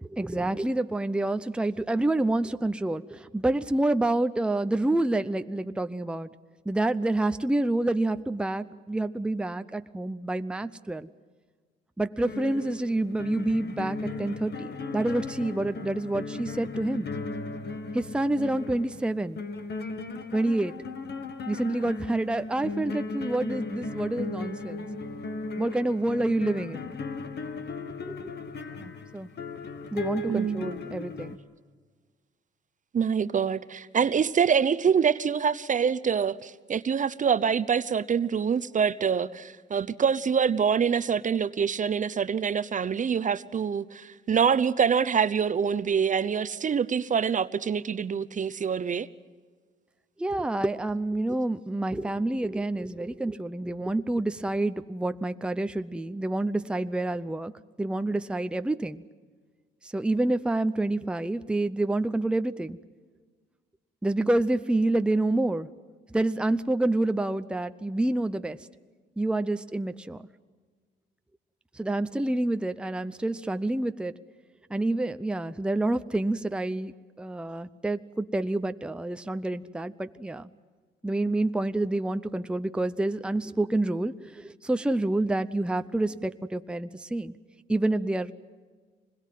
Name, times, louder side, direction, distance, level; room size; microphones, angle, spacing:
voice 1, 0.0-6.3 6.7-11.1 12.0-17.1 17.9-19.4 20.3-20.7 21.5-24.9 25.6-26.9 28.1-28.2 28.8-29.3 29.9-31.4 50.2-57.5 57.8-59.0 59.8-62.8 64.0-65.7 66.1-68.6 69.2-70.3 71.7-74.1 74.7-80.5 81.0-87.3 87.7-88.3, right 2 dB, 5° right, 0.7 m, -28 dB
sound 1, 12.3-31.4, left 3 dB, 55° left, 1.9 m, -37 dB
voice 2, 30.3-30.7 32.9-49.1, right 7 dB, 40° right, 0.8 m, -25 dB
25.0 x 21.0 x 7.6 m
cardioid pair, 90°, 20 cm